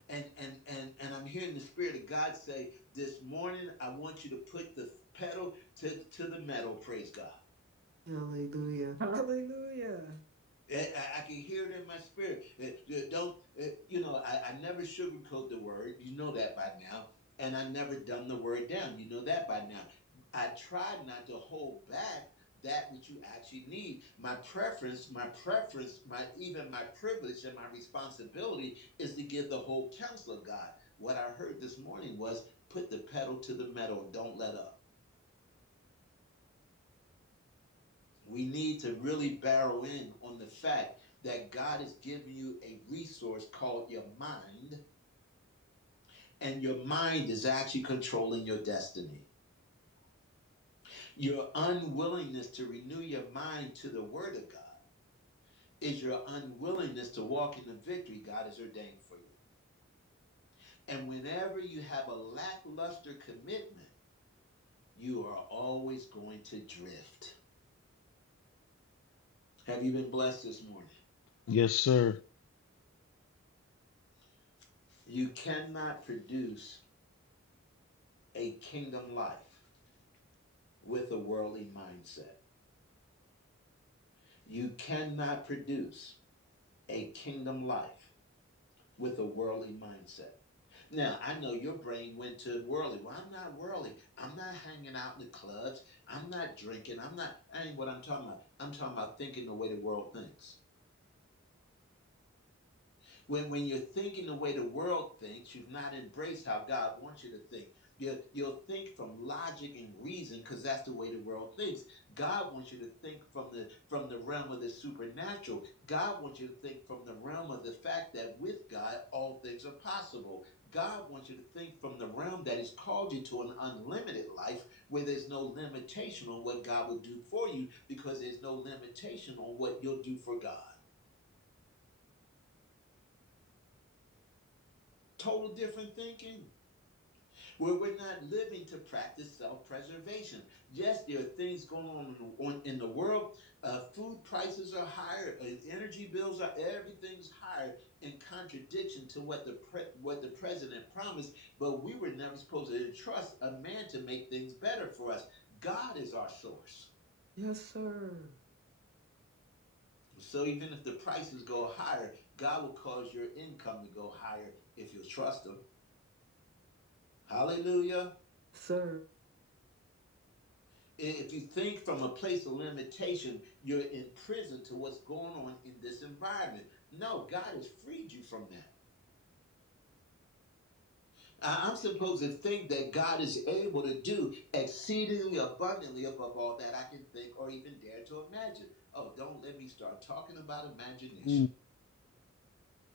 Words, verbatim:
And, and, and, and I'm hearing the Spirit of God say, this morning, I want you to put the pedal to, to the metal, praise God. Hallelujah. Hallelujah. I, I can hear it in my spirit. Don't, you know, I, I never sugarcoat the word. You know that by now. And I never dumb the word down. You know that by now. I tried not to hold back that which you actually need. My preference, my preference, my even my privilege and my responsibility is to give the whole counsel of God. What I heard this morning was put the pedal to the metal. Don't let up. We need to really barrel in on the fact that God is giving you a resource called your mind, and your mind is actually controlling your destiny. Your unwillingness to renew your mind to the Word of God is your unwillingness to walk in the victory God has ordained for you. And whenever you have a lackluster commitment, you are always going to drift. Have you been blessed this morning? Yes, sir. You cannot produce a kingdom life with a worldly mindset. You cannot produce a kingdom life with a worldly mindset. Now, I know your brain went to worldly. Well, I'm not worldly. I'm not hanging out in the clubs. I'm not drinking. I'm not, that ain't what I'm talking about. I'm talking about thinking the way the world thinks. When, when you're thinking the way the world thinks, you've not embraced how God wants you to think. You'll, you'll think from logic and reason because that's the way the world thinks. God wants you to think from the, from the realm of the supernatural. God wants you to think from the realm of the fact that with God, all things are possible. God wants you to think from the realm that has called you to an unlimited life where there's no limitation on what God will do for you because there's no limitation on what you'll do for God. Total different thinking. Where we're not living to practice self-preservation. Yes, there are things going on in the world. Uh, food prices are higher. Uh, energy bills are, everything's higher in contradiction to what the pre what the president promised. But we were never supposed to trust a man to make things better for us. God is our source. Yes, sir. So even if the prices go higher, God will cause your income to go higher if you trust him. Hallelujah. Sir. If you think from a place of limitation, you're in prison to what's going on in this environment. No, God has freed you from that. I'm supposed to think that God is able to do exceedingly abundantly above all that I can think or even dare to imagine. Oh, don't let me start talking about imagination. Mm.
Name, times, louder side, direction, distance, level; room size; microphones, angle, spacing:
voice 1, 0.1-2.7 2.9-4.9 5.1-7.4 10.7-17.0 17.4-22.2 22.6-30.7 31.0-32.4 32.7-34.7 38.2-40.9 41.2-44.8 46.1-49.2 50.8-54.8 55.8-59.2 60.6-63.9 65.0-67.3 69.7-71.0 75.1-76.8 78.3-79.4 80.8-82.3 84.5-86.1 86.9-88.1 89.0-90.3 90.7-100.5 103.0-107.7 108.0-115.6 115.9-120.4 120.7-130.7 135.2-136.5 137.3-147.7 148.0-155.2 155.5-156.9 160.1-162.1 162.3-164.5 164.8-165.6 167.3-168.1 171.0-176.6 176.9-178.6 181.2-188.7 188.9-191.4, left 1 dB, 60° left, 2.0 m, -39 dB
voice 2, 8.1-10.2 157.4-158.3 168.5-169.0, right 3 dB, 50° right, 0.8 m, -37 dB
voice 3, 71.5-72.2 191.2-191.5, left 8 dB, 85° left, 0.3 m, -27 dB
5.4 x 4.1 x 4.5 m
head